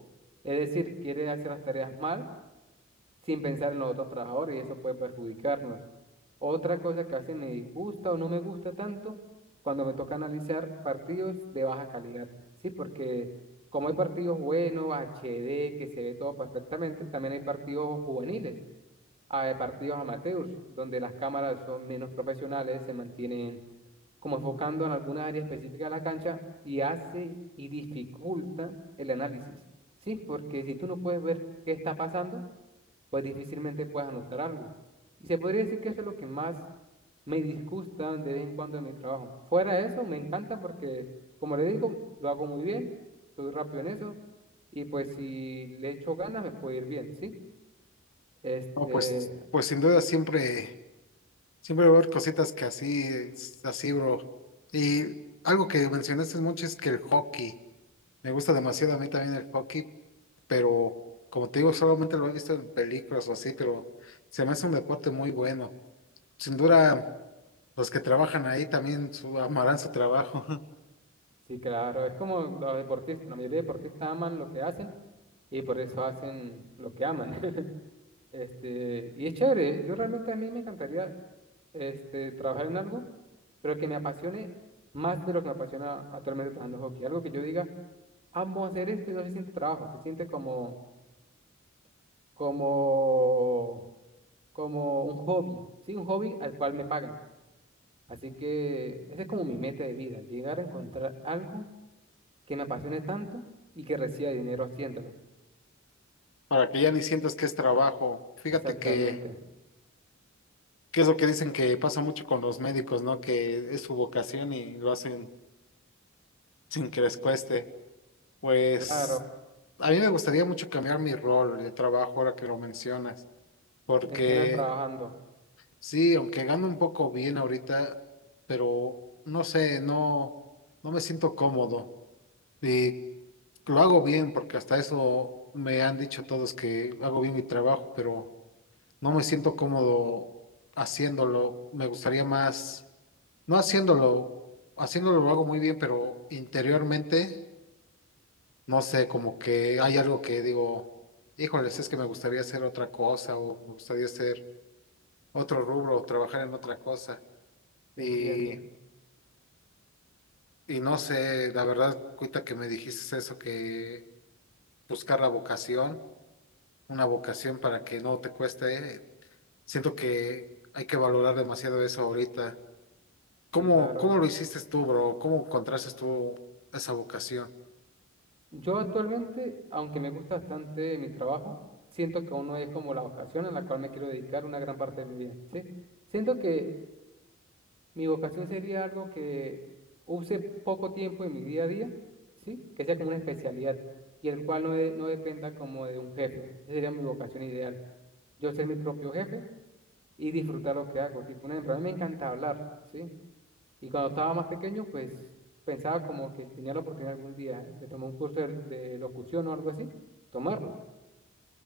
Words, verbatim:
Es decir, quiere hacer las tareas mal sin pensar en los otros trabajadores y eso puede perjudicarnos. Otra cosa que a veces me disgusta o no me gusta tanto cuando me toca analizar partidos de baja calidad, ¿sí? Porque como hay partidos buenos, H D, que se ve todo perfectamente, también hay partidos juveniles, hay partidos amateurs, donde las cámaras son menos profesionales, se mantienen como enfocando en alguna área específica de la cancha y hace y dificulta el análisis, ¿sí? Porque si tú no puedes ver qué está pasando, pues difícilmente puedes anotar algo. Y se podría decir que eso es lo que más me disgusta de vez en cuando en mi trabajo. Fuera de eso, me encanta porque, como le digo, lo hago muy bien, soy rápido en eso, y pues si le echo ganas me puede ir bien, ¿sí? Este... No, pues, pues sin duda siempre, siempre va a haber cositas que así, así, bro. Y algo que mencionaste mucho es que el hockey, me gusta demasiado a mí también el hockey, pero como te digo, solamente lo he visto en películas o así, pero se me hace un deporte muy bueno. Sin duda, los que trabajan ahí también su, amarán su trabajo. Sí, claro, es como los deportistas, la mayoría de deportistas aman lo que hacen y por eso hacen lo que aman. este, y es chévere, yo realmente a mí me encantaría este, trabajar en algo, pero que me apasione más de lo que me apasiona actualmente trabajando en hockey. Algo que yo diga, amo hacer esto y no se siente trabajo, se siente como, como, como un hobby, ¿sí? Un hobby al cual me pagan. Así que esa es como mi meta de vida, llegar a encontrar algo que me apasione tanto y que reciba dinero haciéndolo. Para que ya ni sientas que es trabajo. Fíjate que, que es lo que dicen que pasa mucho con los médicos, ¿no? Que es su vocación y lo hacen sin que les cueste. Pues claro. A mí me gustaría mucho cambiar mi rol de trabajo ahora que lo mencionas. Porque... trabajando. Sí, aunque gano un poco bien ahorita, pero no sé, no, no me siento cómodo. Y lo hago bien, porque hasta eso me han dicho todos que hago bien mi trabajo, pero no me siento cómodo haciéndolo. Me gustaría más, no haciéndolo, haciéndolo lo hago muy bien, pero interiormente, no sé, como que hay algo que digo, híjoles, es que me gustaría hacer otra cosa, o me gustaría hacer otro rubro, o trabajar en otra cosa. Y, y no sé, la verdad, ahorita que me dijiste eso, que buscar la vocación, una vocación para que no te cueste, siento que hay que valorar demasiado eso ahorita. ¿Cómo, claro. ¿Cómo lo hiciste tú, bro? ¿Cómo encontraste tú esa vocación? Yo actualmente, aunque me gusta bastante mi trabajo, siento que aún no es como la vocación a la cual me quiero dedicar una gran parte de mi vida, ¿sí? Siento que mi vocación sería algo que use poco tiempo en mi día a día, ¿sí? Que sea como una especialidad y el cual no, de, no dependa como de un jefe. Esa sería mi vocación ideal. Yo ser mi propio jefe y disfrutar lo que hago. Tipo, por ejemplo, a mí me encanta hablar, ¿sí? Y cuando estaba más pequeño, pues pensaba como que tenía la oportunidad algún día de tomar un curso de, de locución o algo así, tomarlo.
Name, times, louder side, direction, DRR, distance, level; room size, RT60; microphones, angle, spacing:
voice 1, 0.4-2.2 3.3-5.8 6.4-9.1 9.6-12.2 12.6-13.3 13.7-18.5 19.3-23.6 24.2-26.4 26.6-29.6 30.1-31.4 31.7-32.4 33.1-34.7 35.2-36.6 37.3-41.0 41.4-42.9 43.4-44.1 44.7-47.3 48.4-49.3 71.5-74.9 75.5-77.7 78.3-81.1 81.7-83.0 83.6-84.5 84.9-87.7 88.3-90.7 92.4-93.8 94.5-95.6 95.9-97.1 98.1-101.7 102.5-103.4 103.7-105.1 108.6-109.3 118.8-119.2 124.1-125.1 158.0-158.6 173.6-174.1 178.5-181.6 181.9-185.6 186.1-186.7 187.9-189.6 190.1-191.9 192.5-193.7 194.2-197.7 198.4-199.4 200.2-202.6 202.9-203.1 203.8-205.1 205.7-209.9 210.3-210.7, right 2 dB, 30° right, 6 dB, 3.3 m, -32 dB
voice 2, 48.8-49.1 49.5-50.7 51.6-54.2 54.7-55.1 55.4-57.5 58.2-59.8 60.5-60.9 61.3-63.8 64.3-65.7 66.4-67.0 67.8-70.6 106.5-109.2 110.9-115.3 116.7-117.6 118.4-119.0 119.8-123.1 123.9-124.7 125.8-128.0 128.5-129.0 129.3-130.3 130.8-131.9 132.6-132.9 133.7-135.3 135.5-138.2 139.0-140.3 140.8-142.8 143.5-144.3 144.8-147.4 148.7-150.8 151.4-154.4 155.3-157.2 158.0-158.6 160.7-164.0 164.9-166.0 166.9-169.0 169.7-170.4 170.7-172.5 173.5-176.4 176.7-177.5, left 3 dB, 80° left, 11 dB, 1.6 m, -27 dB
30.0 x 21.0 x 8.4 m, 1.0 s
head